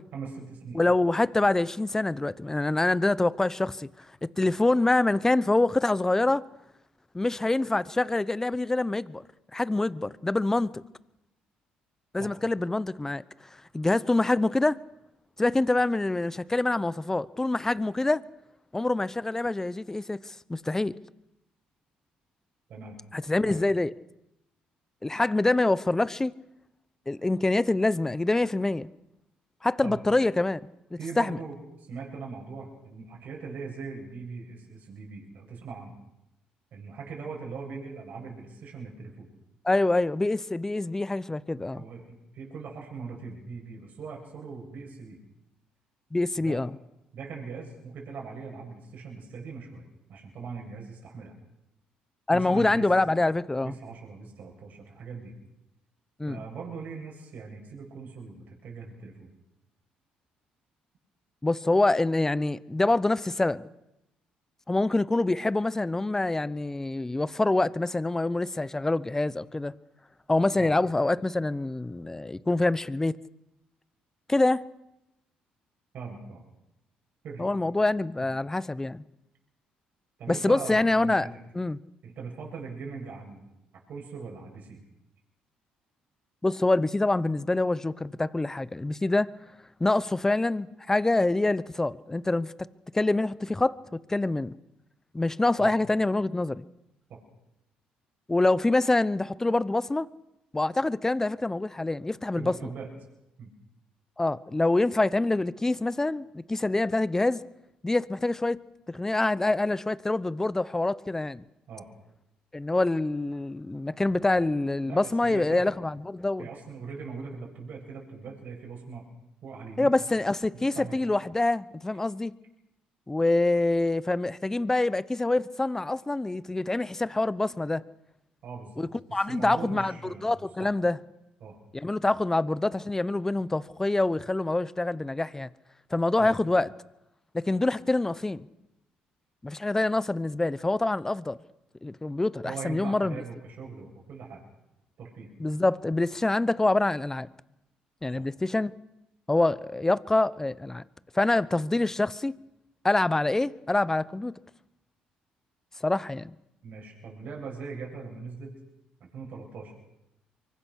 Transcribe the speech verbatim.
خمس ست سنين. ولو حتى بعد عشرين سنه دلوقتي، انا انا ده توقعي الشخصي، التليفون مهما كان فهو قطعه صغيره، مش هينفع تشغل اللعبه دي غير لما يكبر، حجمه يكبر، ده بالمنطق. لازم اتكلم بالمنطق معاك. الجهاز طول ما حجمه كده، سيبك انت بقى من، مش هتكلم انا عن مواصفات، طول ما حجمه كده عمره ما هيشغل لعبه زي جي تي اي ستة، مستحيل. تمام. هتتعمل ازاي ديت؟ الحجم ده ما يوفرلكش الامكانيات اللازمه ده مية في المية، حتى البطاريه كمان اللي تستحمل. سمعت انا موضوع المحاكيات اللي هي زي الدي بي اس اس دي بي، لو تسمع عنه، المحاكي دوت اللي هو بينقل العاب البلاي ستيشن للتليفون. ايوه ايوه بي اس بي اس بي حاجه شبه كده. اه في كل حرف مرتين بي بي، بس هو اختصاره بي اس بي. بي اس بي اه ده كان جهاز ممكن تلعب عليه العاب بلاي ستيشن، بس قديمه شويه عشان طبعا الجهاز يستحملها. انا موجود عندي وبلعب عليه على فكره. اه بيس عشرة بيس تلتاشر الحاجات دي. برضه ليه الناس يعني تسيب الكونسول وتتجه للتليفون؟ بص، هو ان يعني ده برضه نفس السبب. هم ممكن يكونوا بيحبوا مثلا ان هم يعني يوفروا وقت، مثلا ان هم يقوموا لسه هيشغلوا الجهاز او كده، او مثلا يلعبوا في اوقات مثلا يكونوا فيها مش في البيت كده. اه هو الموضوع يعني بيبقى على حسب يعني. بس بص يعني انا امم انت بتفضل الجيمنج على الكونسول ولا على البي سي؟ بص، هو البي سي طبعا بالنسبه لي هو الجوكر بتاع كل حاجه. البي سي ده ناقصه فعلا حاجه هي الاتصال، انت لما تتكلم منه حط فيه خط وتتكلم منه، مش ناقصه اي حاجه تانية من وجهه نظري. ولو في مثلا تحط له برضه بصمه، واعتقد الكلام ده على فكره موجود حاليا، يفتح بالبصمه. اه لو ينفع يتعمل الكيس مثلا، الكيسه اللي هي بتاعت الجهاز ديت محتاجه شويه تقنيه قاعد اعلى شويه، تربط بالبورده وحوارات كده يعني. اه ان هو المكان بتاع البصمه يبقى له علاقه مع البورده و... هي اصلا اوريدي موجوده في اللابتوبات، في لابتوبات تلاقي في بصمه فوق عليها. ايوه بس اصل الكيسه بتيجي لوحدها، انت فاهم قصدي؟ و فمحتاجين بقى يبقى الكيسه وهي بتتصنع اصلا يتعمل حساب حوار البصمه ده. اه بالظبط. ويكونوا عاملين تعاقد مع البوردات والكلام ده. اه يعملوا تعاقد مع البوردات عشان يعملوا بينهم توافقيه ويخلوا الموضوع يشتغل بنجاح يعني. فالموضوع هياخد وقت، لكن دول حاجتين ناقصين، مفيش حاجه ثانيه ناقصه بالنسبه لي. فهو طبعا الافضل الكمبيوتر، احسن مليون مره من البلاي ستيشن. شغل وكل حاجه ترفيه. بالظبط. البلاي ستيشن عندك هو عباره عن الالعاب، يعني البلاي ستيشن هو يبقى العاب. فانا بتفضيلي الشخصي العب على ايه؟ العب على الكمبيوتر الصراحه يعني. ماشي. طب لعبه زي جاتا لما نزلت ألفين وتلتاشر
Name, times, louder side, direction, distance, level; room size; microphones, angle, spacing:
voice 1, 0.1-0.8 12.2-12.3 22.7-22.9 23.4-23.6 29.8-30.1 31.0-36.0 36.7-39.3 41.8-45.2 46.4-46.6 47.1-51.3 52.3-52.9 53.6-55.3 56.3-59.3 70.6-70.7 75.9-76.4 77.2-77.5 78.2-78.3 80.2-81.3 82.0-83.4 83.9-84.8 95.6-95.8 97.1-97.2 102.4-102.9 103.4-103.5 111.7-111.9 114.8-115.8 116.4-119.0 119.4-119.9 120.7-121.0 128.4-130.3 130.6-130.7 131.4-131.6 136.2-136.3 142.4-144.4 145.0-145.3 148.1-148.2 156.6-158.5 159.0-159.7, right 5 dB, 60° right, 7.4 m, -40 dB
voice 2, 0.7-3.9 4.2-6.4 7.1-9.2 9.5-10.7 12.1-13.2 13.7-14.8 15.4-18.2 18.7-21.0 23.1-23.9 25.0-26.3 27.1-28.9 29.6-30.6 31.2-31.4 39.6-41.8 46.1-46.8 52.3-53.7 56.2-56.4 61.4-63.6 64.7-69.7 70.3-73.2 74.3-74.6 77.4-79.0 80.3-81.3 81.5-81.8 86.4-89.3 89.8-92.5 92.9-94.5 95.1-96.6 98.3-100.1 100.5-102.6 104.2-107.4 107.8-108.6 108.9-111.4 112.5-116.5 119.8-122.3 123.1-127.8 128.8-130.0 130.2-131.0 131.7-135.5 135.9-136.7 137.3-138.5 139.4-141.4 141.8-143.2 145.4-147.3 148.0-148.7 149.3-150.8 151.1-152.4 152.8-154.3 155.8-156.3, left 2 dB, 15° left, 0.9 m, -26 dB
24.0 x 24.0 x 6.5 m
supercardioid pair, 80°, 3 cm